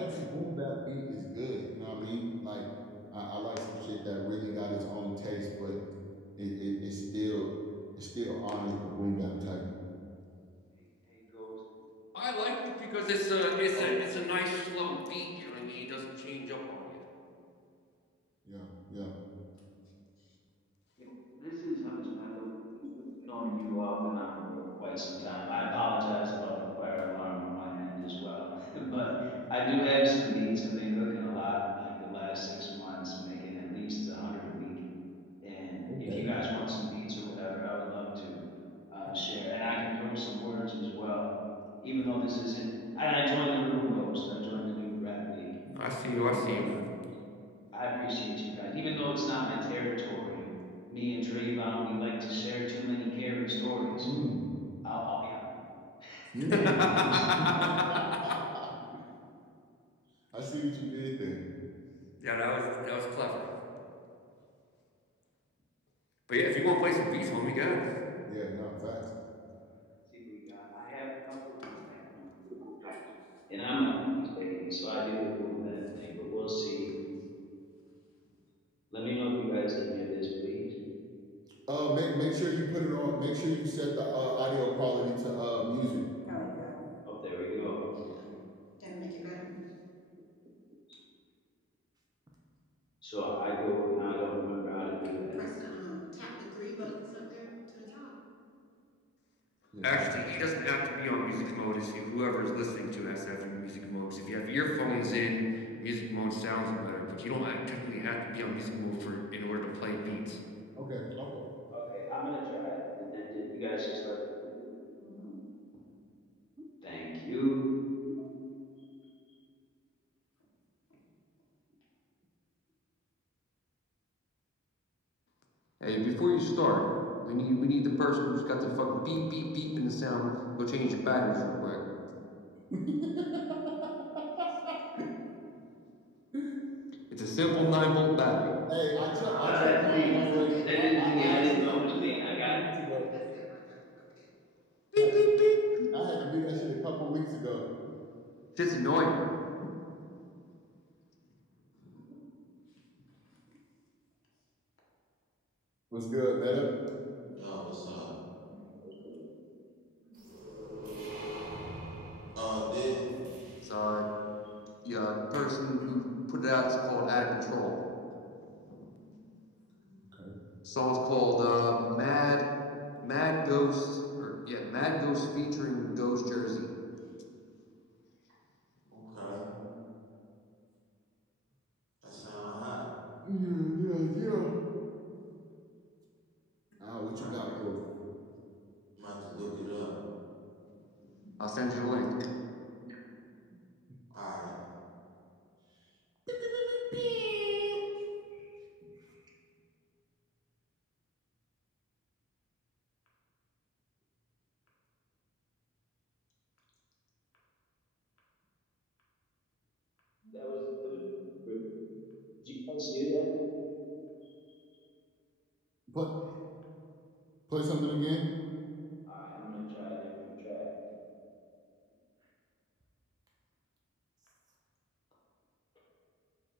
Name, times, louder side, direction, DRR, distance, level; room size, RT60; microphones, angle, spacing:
voice 1, 0.0-2.7 3.1-5.8 6.4-7.5 8.0-9.6 18.5-19.1 22.8-23.1 35.9-36.3 54.0-54.5 56.3-57.0 57.4-59.1 60.3-61.4 68.3-69.0 72.6-73.2 81.7-86.0 97.8-97.9 99.7-100.3 110.8-111.4 114.5-114.8 116.6-116.7 118.2-118.4 132.7-135.1 136.3-136.7 137.5-137.7 138.7-143.1 145.0-145.1 145.9-147.6 155.9-156.7 158.5-159.3 170.2-170.4 179.5-179.7 183.2-184.6 186.8-187.8 189.5-190.2 192.9-193.0 196.3-197.8 215.9-216.1 217.5-218.3, equal, 20° right, -2 dB, 0.3 m, -34 dB
voice 2, 11.1-11.6 13.7-13.9 21.3-22.4 23.3-34.7 35.4-38.4 38.9-41.3 41.8-45.5 46.1-46.7 47.7-50.4 50.9-54.1 54.8-55.5 56.0-56.7 57.0-57.2 57.5-57.7 70.3-71.0 71.4-71.5 72.2-72.3 73.5-73.9 74.3-76.9 78.9-80.6 87.2-87.8 90.9-91.0 93.0-95.4 111.7-112.8 113.1-114.2 116.8-117.7 139.4-140.2 140.6-142.6 210.3-211.0 211.5-211.6 212.4-213.3 219.1-220.7, equal, 25° left, -6 dB, 0.9 m, -34 dB
voice 3, 12.1-17.0 45.7-46.7 56.5-57.7 62.2-63.5 66.3-67.9 99.8-110.4 125.8-126.8 127.2-131.8 137.1-138.5 144.9-145.9 146.2-146.3 148.6-149.2 163.6-164.1 164.8-167.7 168.7-168.9 170.6-172.5 173.0-176.7 191.4-192.3, left 2 dB, 50° left, 2 dB, 0.4 m, -30 dB
voice 4, 86.2-86.8 87.9-88.3 88.8-89.5 95.0-98.1 110.0-110.2 115.0-115.4 134.3-134.4 135.0-135.1 140.3-140.6 141.0-141.5 143.1-143.8 144.2-144.3 151.9-152.2 152.7-152.8 153.1-153.2 156.6-157.6 159.0-159.2 160.0-160.2 164.3-164.7 169.0-170.1 177.0-177.1 187.1-187.4 191.1-191.7 198.3-198.6 210.2-210.5 210.8-211.6 212.0-212.4 214.2-214.8, equal, 90° left, -4 dB, 1.0 m, -47 dB
voice 5, 139.1-139.8 157.4-158.2 162.4-163.1 178.9-179.4 182.0-182.9 187.1-187.6 189.0-189.9 194.1-194.5, right 1 dB, 75° right, -6 dB, 1.4 m, -38 dB
sound 1, 160.1-164.2, right 1 dB, 40° right, 0.7 m, -44 dB
4.7 x 2.4 x 4.4 m, 2.3 s
head